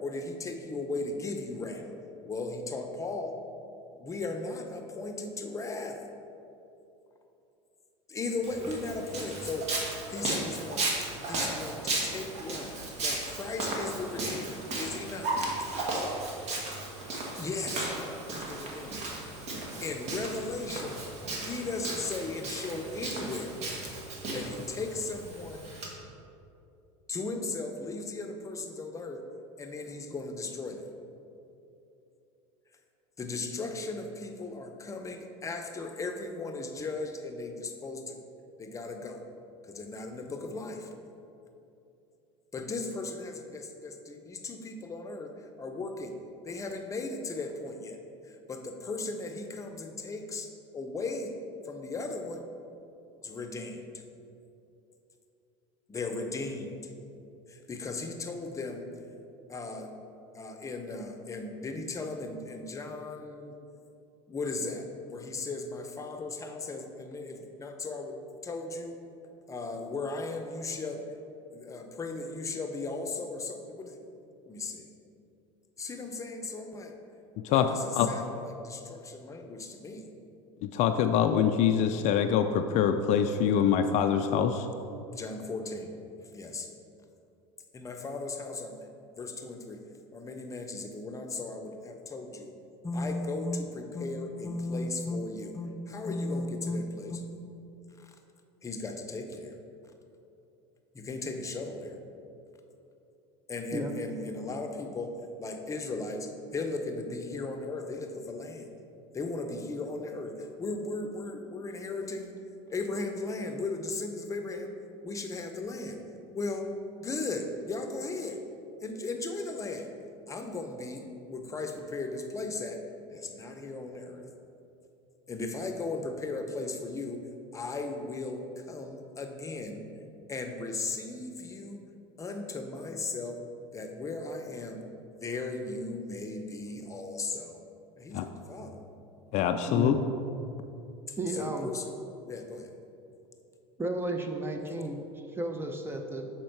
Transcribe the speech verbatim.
Or did he take you away to give you wrath? Well, he taught Paul, we are not appointed to wrath. Either way, we're not appointed. So he said he's going to take wrath. Now, Christ is the Redeemer, is he not? Yes. In Revelation, he doesn't say and show anywhere that he takes someone to himself, leaves the other persons on earth, and then he's going to destroy them. The destruction of people are coming after everyone is judged and they're supposed to, they got to go because they're not in the book of life. But this person has, that's, that's, these two people on earth are working. They haven't made it to that point yet. But the person that he comes and takes away from the other one is redeemed. They're redeemed because he told them uh, uh, in, uh, in, did he tell them in, in John, what is that? Where he says, my Father's house has, and if not so I told you, uh, where I am, you shall uh, pray that you shall be also, or something. What is it? Let me see. See what I'm saying? So I'm like, you talk, this doesn't sound like destruction language to me. You talking about when Jesus said, I go prepare a place for you in my Father's house? John fourteen, yes. In my Father's house, verse two and three, are many mansions. If it were not so, I would have told you. I go to prepare a place for you. How are you going to get to that place? He's got to take you there. You can't take a shuttle there. And, and, yeah. and, and a lot of people, like Israelites, they're looking to be here on the earth. They're looking for land. They want to be here on the earth. We're, we're, we're, we're inheriting Abraham's land. We're the descendants of Abraham. We should have the land. Well, good. Y'all go ahead. Enjoy the land. I'm going to be where Christ prepared this place at. That's not here on the earth. And if I go and prepare a place for you, I will come again and receive you unto myself, that where I am, there you may be also. He's yeah. the Father. Absolutely. Yeah, um, yeah, go ahead. Revelation nineteen shows us that the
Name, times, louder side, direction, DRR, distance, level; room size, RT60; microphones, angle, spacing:
voice 1, 0.0-1.9 2.2-3.4 4.0-6.0 8.1-9.8 10.1-10.9 11.3-12.7 13.0-15.4 17.3-18.0 18.3-19.0 19.8-21.0 21.4-23.6 24.3-25.7 27.1-29.2 29.6-30.8 33.2-38.2 38.6-39.2 39.6-40.9 42.5-45.3 45.6-46.2 46.4-48.0 48.3-51.3 51.6-52.5 53.2-53.9 55.9-56.9 57.5-58.9 59.5-59.9 60.3-63.5 64.3-68.1 68.4-68.9 69.5-71.0 71.5-74.0 74.5-74.8 75.8-77.0 77.5-80.0 85.1-85.9 86.3-86.7 87.7-88.8 89.1-89.8 90.1-92.5 92.8-97.2 98.0-98.1 98.6-99.6 100.9-102.0 103.5-105.1 105.4-108.7 109.1-112.3 112.7-114.7 115.0-116.0 116.3-116.7 117.0-118.4 118.8-119.9 120.3-122.8 123.1-124.3 125.3-127.2 127.5-129.8 130.3-131.8 132.2-133.4 133.7-134.8 135.2-137.6 138.0-138.8 141.1-141.9 142.2-142.7, left 3 dB, 20° left, 5 dB, 0.7 m, -36 dB
Walk footsteps, 8.4-25.9, right 2 dB, 50° right, 1.4 m, -35 dB
voice 2, 80.7-84.7 138.1-138.3 139.3-140.0, left 8 dB, 55° left, 7 dB, 0.4 m, -24 dB
voice 3, 139.7-140.1 141.2-141.7 143.8-146.3, right 1 dB, 15° right, 4 dB, 0.6 m, -33 dB
6.3 x 4.4 x 4.5 m, 2.8 s
hypercardioid pair, 95°, 15 cm